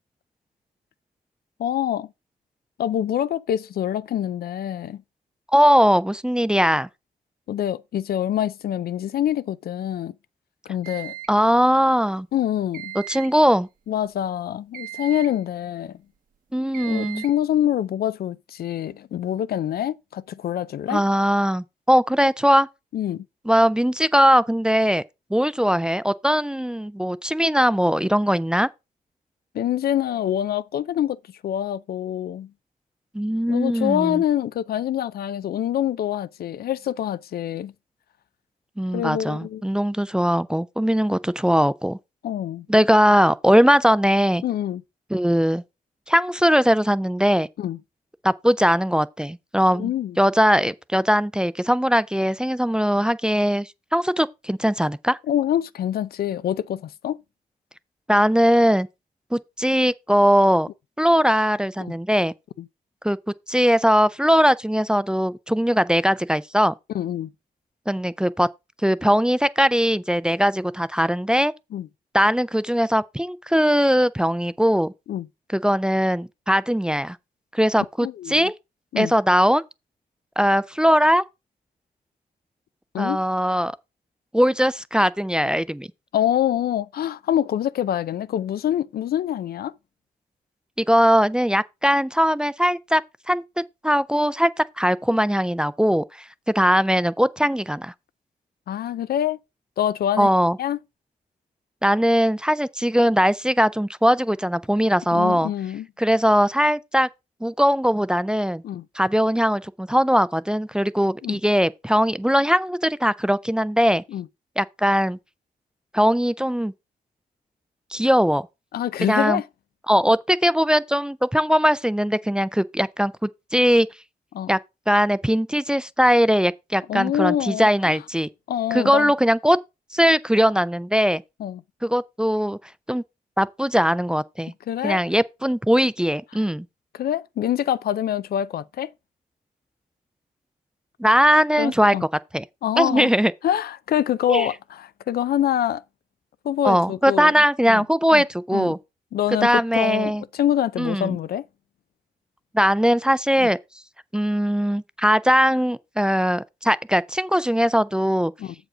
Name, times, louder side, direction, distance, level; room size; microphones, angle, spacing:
voice 1, 1.6-2.1 2.8-5.0 7.5-10.1 10.7-11.1 12.3-12.9 13.9-15.9 16.8-21.0 22.9-23.2 29.5-32.5 33.5-37.7 38.9-39.6 42.2-42.7 44.4-44.8 47.6-47.8 49.7-50.1 55.3-57.2 66.9-67.3 71.7-71.9 75.1-75.3 78.0-78.4 78.9-79.1 82.9-83.2 86.1-89.7 98.7-99.4 99.8-100.3 100.6-100.8 105.1-105.9 108.6-108.8 111.2-111.4 114.1-114.3 118.7-119.5 124.3-124.5 126.9-128.0 128.5-129.1 131.4-131.6 134.7-135.0 136.9-138.9 141.6-142.0 142.6-143.1 143.4-145.8 146.4-147.8 148.1-148.2 148.5-148.7 149.1-149.5 149.7-151.4 153.4-153.5 158.4-158.5, left 11 dB, 80° left, 0.4 m, -25 dB
voice 2, 5.5-6.9 11.3-12.3 13.1-13.7 16.5-17.2 20.9-22.7 23.5-25.0 25.3-28.7 33.1-34.2 38.8-42.0 42.7-44.4 45.1-45.6 46.1-47.5 48.2-49.9 50.2-55.2 58.1-58.9 59.3-60.7 61.0-62.3 63.0-63.2 63.5-66.7 67.9-68.5 68.8-71.5 72.1-74.9 75.5-77.2 77.5-78.5 79.0-79.6 80.4-81.2 83.0-83.7 84.3-85.9 90.8-93.0 93.3-93.4 93.8-96.0 96.5-97.9 100.2-100.6 101.8-105.5 106.0-107.1 107.4-108.6 109.0-114.0 114.6-115.2 115.9-116.7 117.9-118.5 119.1-119.4 119.9-123.9 124.5-124.6 124.9-128.3 128.7-129.6 129.9-131.2 131.8-132.6 132.9-133.0 133.4-134.5 134.8-136.6 141.0-142.1 142.3-142.4 142.8-143.3 144.3-144.5 146.6-148.8 149.4-150.2 150.8-151.2 152.5-153.6 154.1-158.3, equal, 5° right, 0.3 m, -20 dB
sound 1, 10.8-11.4 12.7-13.4 14.7-15.4 16.7-17.4, right 13 dB, 60° right, 1.1 m, -37 dB
7.7 x 4.9 x 4.9 m
wide cardioid pair, 120°, 16 cm